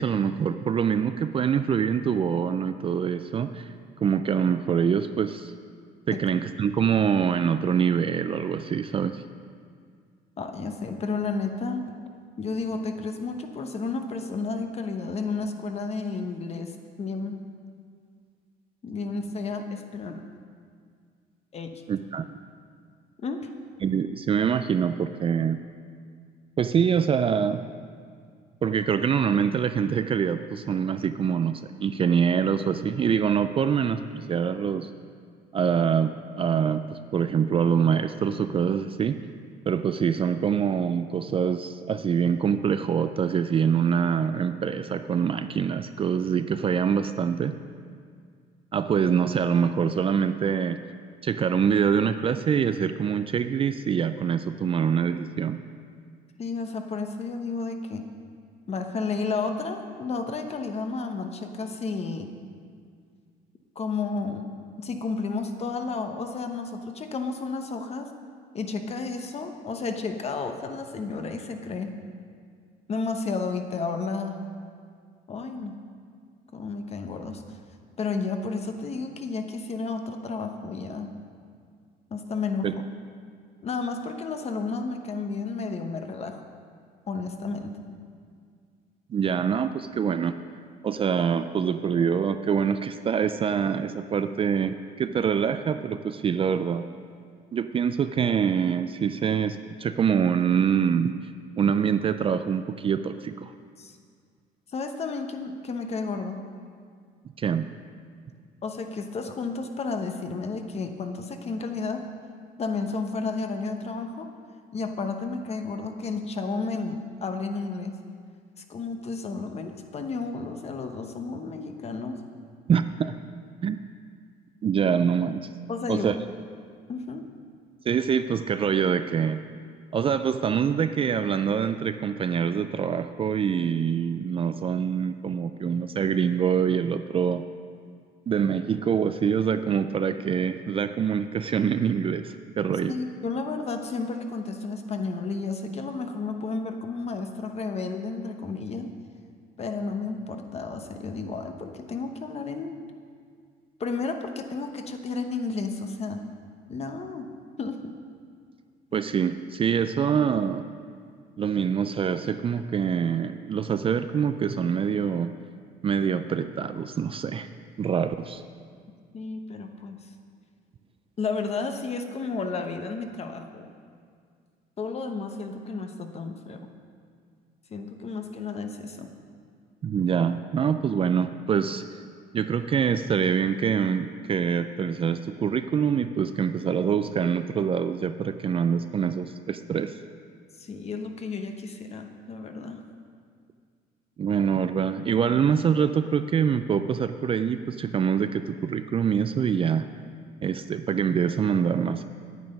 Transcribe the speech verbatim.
A lo mejor por lo mismo que pueden influir en tu bono y todo eso, como que a lo mejor ellos pues te creen que están como en otro nivel o algo así, ¿sabes? Ah, ya sé, pero la neta, yo digo, te crees mucho por ser una persona de calidad en una escuela de inglés bien, bien fea. Espera. Ey. ¿Mm? Y sí me imagino porque, pues sí, o sea, porque creo que normalmente la gente de calidad pues son así como, no sé, ingenieros o así. Y digo, no por menospreciar a los, a, a, pues por ejemplo, a los maestros o cosas así, pero pues sí, son como cosas así bien complejotas y así en una empresa con máquinas y cosas así que fallan bastante. Ah, pues no sé, a lo mejor solamente checar un video de una clase y hacer como un checklist y ya con eso tomar una decisión. Sí, o sea, por eso yo digo de que bájale. Y la otra, la otra de calidad nada más checa si, como, si cumplimos toda la, o sea, nosotros checamos unas hojas y checa eso, o sea, checa hojas la señora y se cree demasiado y te habla, ay no, cómo me caen gordos. Pero ya, por eso te digo que ya quisiera otro trabajo, ya, hasta me Pues, enojo. Nada más porque los alumnos me caen bien, medio me relajo, honestamente. ya, no, pues qué bueno. O sea, pues de perdido, qué bueno que está esa, esa parte que te relaja, pero pues sí, la verdad. Yo pienso que sí se escucha como un, un ambiente de trabajo un poquillo tóxico. ¿Sabes también que, que me cae gordo? ¿Qué? O sea, que estás juntos para decirme de que cuánto saqué en calidad también son fuera de horario de trabajo. Y aparte me cae gordo que el chavo me hable en inglés. Es como, pues háblame en español, o sea, los dos somos mexicanos. Ya, no manches. O sea, O yo, sea, ujú. sí, sí, pues qué rollo de que, o sea, pues estamos de que hablando entre compañeros de trabajo y no son como que uno sea gringo y el otro de México o así, o sea, como para que la comunicación en inglés, qué rollo. Sí, yo la verdad siempre le contesto en español y yo sé que a lo mejor me pueden ver como maestra rebelde, entre comillas, pero no me importa, o sea, yo digo, ay, ¿por qué tengo que hablar en... Primero, porque tengo que chatear en inglés, o sea, no. Pues sí, sí, eso lo mismo, se hace como que, los hace ver como que son medio, medio apretados, no sé, raros. Sí, pero pues, la verdad sí es como la vida en mi trabajo. Todo lo demás siento que no está tan feo. Siento que más que nada es eso. Ya, no, pues bueno, pues yo creo que estaría bien que, que actualizaras tu currículum y pues que empezaras a buscar en otros lados ya para que no andes con esos estrés. Sí, es lo que yo ya quisiera, la verdad. Bueno, ¿verdad? Igual más al rato creo que me puedo pasar por ahí y pues checamos de que tu currículum y eso y ya, este, para que empieces a mandar más.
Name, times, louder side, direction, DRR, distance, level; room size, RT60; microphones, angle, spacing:
voice 1, 0.0-3.7 4.0-5.5 6.1-9.2 21.9-22.3 23.8-25.6 26.6-27.6 28.6-34.9 35.5-39.2 39.7-47.6 48.7-50.8 51.2-55.6 82.6-82.7 89.1-90.4 90.8-96.9 97.5-101.1 101.6-103.5 107.4-107.7 122.7-123.2 123.6-123.8 124.6-125.5 125.9-126.2 127.9-129.4 129.9-137.4 138.3-143.0 158.9-160.7 161.4-165.3 165.8-167.5 167.8-168.4 179.8-181.8 182.3-189.9 194.2-199.9 200.4-202.0, right 7 dB, 35° right, 10 dB, 0.3 m, -25 dB
voice 2, 10.4-11.9 12.4-16.7 17.0-17.4 18.8-20.2 21.5-21.8 23.2-23.5 56.4-58.1 58.7-62.3 63.8-64.5 64.8-68.1 68.5-71.9 72.9-74.4 75.3-75.7 76.5-77.4 78.0-81.1 82.1-82.8 83.6-86.4 87.1-87.7 103.8-104.0 104.7-106.4 108.6-112.0 112.6-114.3 114.7-117.9 118.7-122.2 125.7-126.1 126.9-127.2 142.9-148.9 149.6-152.8 153.8-156.2 156.7-157.3 157.6-157.9 169.1-170.0 171.2-173.7 174.8-176.6 177.7-179.1 190.6-192.8, left 4 dB, 40° left, 6 dB, 1.0 m, -32 dB
9.3 x 8.8 x 5.3 m, 2.1 s
cardioid pair, 110°, 17 cm